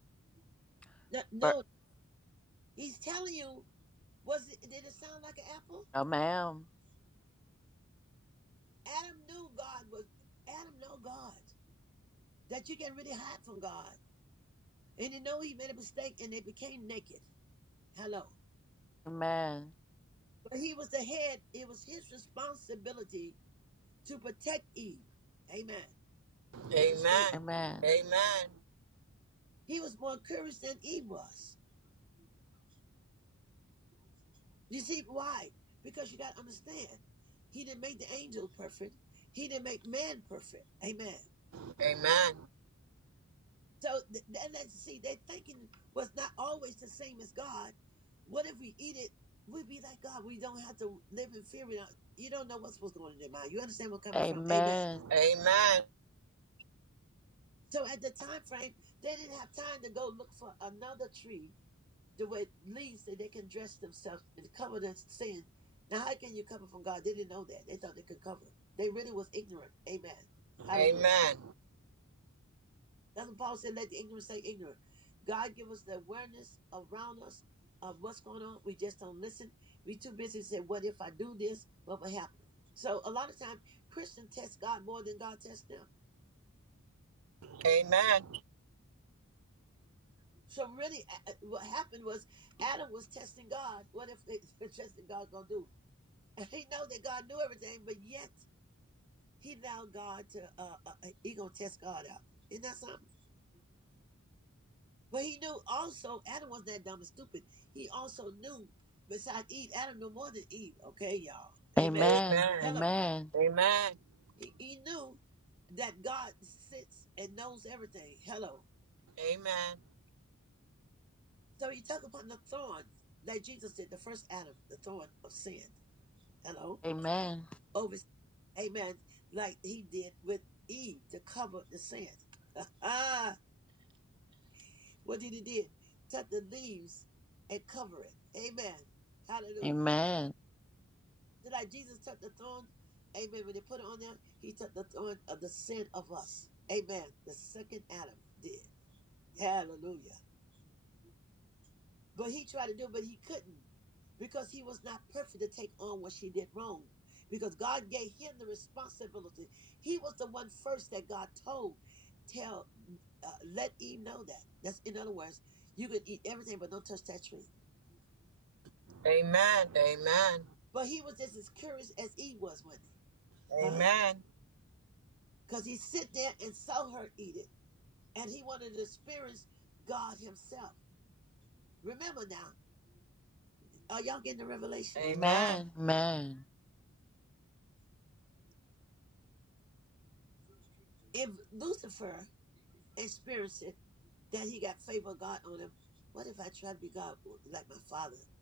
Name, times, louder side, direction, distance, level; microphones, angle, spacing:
voice 1, 1.1-1.6 2.8-3.6 4.2-5.8 8.9-10.1 10.5-11.4 12.5-14.0 15.0-17.2 18.0-18.3 20.5-23.3 24.1-25.0 25.5-25.9 26.7-27.3 29.7-31.5 34.7-35.5 35.8-37.0 37.5-39.0 39.3-41.2 43.8-45.7 46.0-47.7 48.3-49.1 49.5-54.8 57.7-58.7 59.0-61.5 62.2-65.4 65.9-68.5 68.8-70.2 70.7-71.0 73.2-74.7 75.3-77.4 77.8-79.5 79.9-82.3 82.8-85.9 90.5-95.7 96.4-98.3 99.4-102.2 102.5-103.0 105.1-107.4 107.7-108.7 109.1-112.1 112.6-112.9 114.4-115.2 115.7-116.8 117.2-118.6 121.6-122.9 123.2-124.5 124.8-125.7 126.4-126.8 127.7-128.0 128.6-129.0 129.3-130.4 130.7-132.2 132.6-133.4 134.5-135.7 136.1-137.0 137.5-138.8 139.3-139.8 141.4-142.7 143.1-144.2 144.4-148.2 148.4-148.6 149.4-150.2 152.2-153.6 154.2-156.9 157.3-165.4 165.8-167.5 170.7-172.8 173.6-173.9 175.5-177.5 178.2-179.4 179.9-180.7 181.8-182.5 183.9-185.1 191.1-192.3 193.0-193.7 194.3-195.7 196.1-198.2, right 2 dB, 20° right, 1.9 m, -43 dB
voice 2, 5.9-6.7 19.1-19.7 27.3-27.9 54.1-55.0 111.8-113.3 126.8-127.5 139.6-140.3 185.0-186.4, left 1 dB, 5° left, 0.6 m, -33 dB
voice 3, 26.5-27.4 27.7-28.6 41.5-42.5 55.1-55.9 70.6-71.5 87.4-88.4 112.0-112.7 113.3-114.0 119.2-119.8 168.9-170.5 173.5-174.2 185.0-185.6, right 7 dB, 75° right, 0.5 m, -29 dB
head